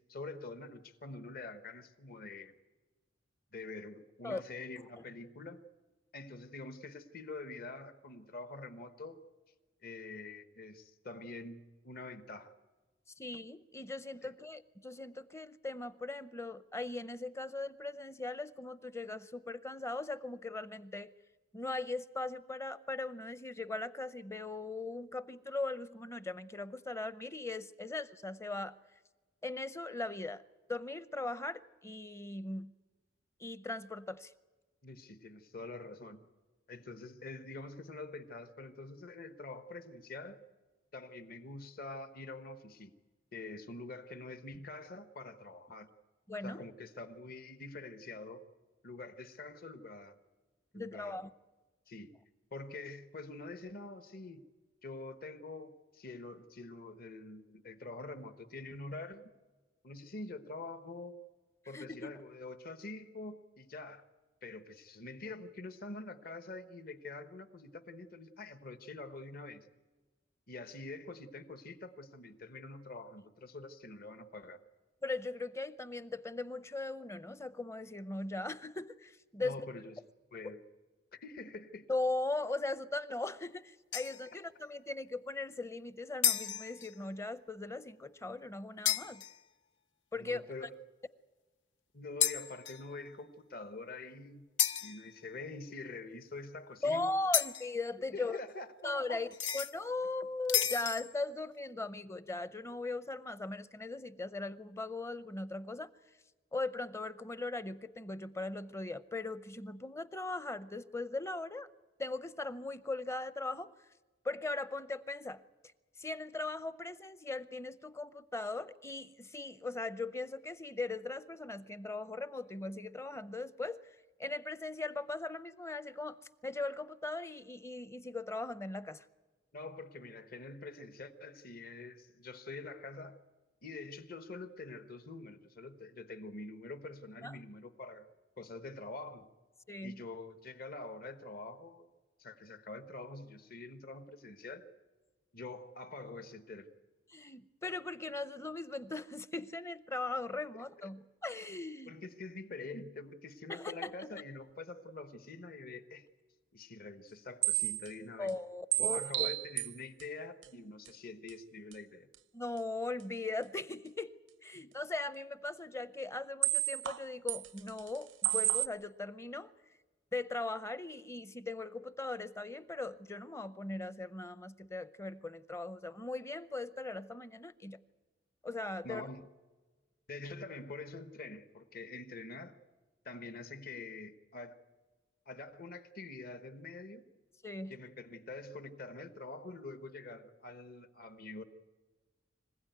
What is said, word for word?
sobre todo en la noche cuando uno le dan ganas como de, de ver una serie, una película. Entonces, digamos que ese estilo de vida con un trabajo remoto eh, es también una ventaja. Sí, y yo siento que, yo siento que el tema, por ejemplo, ahí en ese caso del presencial es como tú llegas súper cansado, o sea, como que realmente no hay espacio para, para uno decir, llego a la casa y veo un capítulo o algo, es como, no, ya me quiero acostar a dormir y es, es eso, o sea, se va en eso la vida, dormir, trabajar y, y transportarse. Y sí, tienes toda la razón. Entonces, es- digamos que son las ventajas, pero entonces en el trabajo presencial también me gusta ir a una oficina, que es un lugar que no es mi casa para trabajar. O sea, Bueno, como que está muy diferenciado lugar descanso, lugar, de lugar, trabajo. sí. Porque pues uno dice, no, sí, yo tengo, si el, si el, el el trabajo remoto tiene un horario, uno dice, sí, yo trabajo, por decir algo, de ocho a cinco y ya. Pero pues eso es mentira, porque uno estando en la casa y le queda alguna cosita pendiente, uno dice, ay, aproveché y lo hago de una vez. Y así de cosita en cosita, pues también termina uno trabajando otras horas que no le van a pagar. Pero yo creo que ahí también depende mucho de uno, ¿no? O sea, como decir, no, ya, No, después. pero yo sí puedo. No, o sea, eso también, no. Ahí es donde uno también tiene que ponerse límites a uno mismo y decir, no, ya después de las cinco, chao, yo no hago nada más. Porque, No, pero no, y aparte uno ve el computador ahí y uno dice, ve, y si reviso esta cosita. no, olvídate, yo ahora y digo, no, ya estás durmiendo, amigo, ya yo no voy a usar más, a menos que necesite hacer algún pago o alguna otra cosa, o de pronto ver como el horario que tengo yo para el otro día, pero que yo me ponga a trabajar después de la hora, tengo que estar muy colgada de trabajo, porque ahora ponte a pensar. Si en el trabajo presencial tienes tu computador y sí, o sea, yo pienso que si eres de las personas que en trabajo remoto igual sigue trabajando después, en el presencial va a pasar lo mismo, voy a decir como, me llevo el computador y, y, y, y sigo trabajando en la casa. No, porque mira que en el presencial sí es, yo estoy en la casa y de hecho yo suelo tener dos números, yo, suelo te- yo tengo mi número personal y mi ¿Ah? número para cosas de trabajo. Y Sí. yo llega la hora de trabajo, o sea, que se acaba el trabajo, si yo estoy en un trabajo presencial, yo apago ese teléfono. Pero ¿por qué no haces lo mismo entonces en el trabajo remoto? Porque es que es diferente, porque es que uno está en la casa y uno pasa por la oficina y ve, eh, y si reviso esta cosita de una vez, o acabo de tener una idea y uno se siente y escribe la idea. No, olvídate. No sé, a mí me pasó ya que hace mucho tiempo yo digo, no, vuelvo, o sea, yo termino de trabajar y, y si tengo el computador está bien, pero yo no me voy a poner a hacer nada más que tenga que ver con el trabajo. O sea, muy bien, puedo esperar hasta mañana y ya. O sea, de verdad. No, de hecho también por eso entreno, porque entrenar también hace que ha- haya una actividad en medio que Sí. me permita desconectarme del trabajo y luego llegar al, a mi hora.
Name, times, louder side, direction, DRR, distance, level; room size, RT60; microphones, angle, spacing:
voice 1, 0.1-2.5 3.5-5.6 6.1-9.2 9.8-12.5 14.2-14.3 34.8-36.2 36.7-40.4 40.9-42.9 43.3-45.9 46.4-48.4 48.8-50.2 50.7-51.2 51.9-52.1 52.5-54.4 54.8-59.3 59.8-61.2 61.7-64.0 64.4-69.7 70.5-74.6 79.4-80.0 80.3-80.6 81.1-81.9 90.2-90.7 91.9-94.5 94.8-97.1 98.1-99.2 129.5-133.2 133.6-138.1 138.4-139.3 139.8-141.9 142.2-144.6 145.3-146.7 151.9-156.1 156.5-158.3 158.8-162.1 164.5-164.7 178.8-179.2 180.1-182.6 183.0-184.6 185.3-187.0 187.7-191.4, left 3 dB, 55° left, 11 dB, 1.1 m, -46 dB
voice 2, 13.2-21.1 21.5-28.8 29.4-30.4 30.7-32.7 33.4-34.3 46.3-46.6 50.7-51.3 61.7-62.1 75.0-79.6 81.9-89.2 90.1-90.7 96.8-98.4 98.8-105.9 106.5-111.7 112.0-113.7 114.2-115.4 116.0-123.8 124.2-126.2 126.4-129.1 137.2-137.3 139.7-140.0 147.1-152.0 153.5-154.1 158.2-159.3 162.3-164.1 164.4-169.5 170.1-177.8 178.4-179.0 187.4-187.7, left 2 dB, 15° left, 15 dB, 0.6 m, -39 dB
sound 1, 83.9-84.3 86.2-87.0 88.9-89.4 92.2-92.9 94.6-95.0 97.3-97.7 99.3-99.7 100.5-101.2, left 10 dB, 90° left, 0.9 m, -32 dB
sound 2, 157.4-157.9 158.3-158.4 158.7-159.7 160.0-160.1 160.4-160.5 160.9-161.0 161.3-161.4 161.7-161.8 162.1-162.2 166.4-167.0 167.3-168.0 168.2-168.7, right 15 dB, 90° right, 0.7 m, -31 dB
25.5 x 16.0 x 9.3 m, 1.3 s
head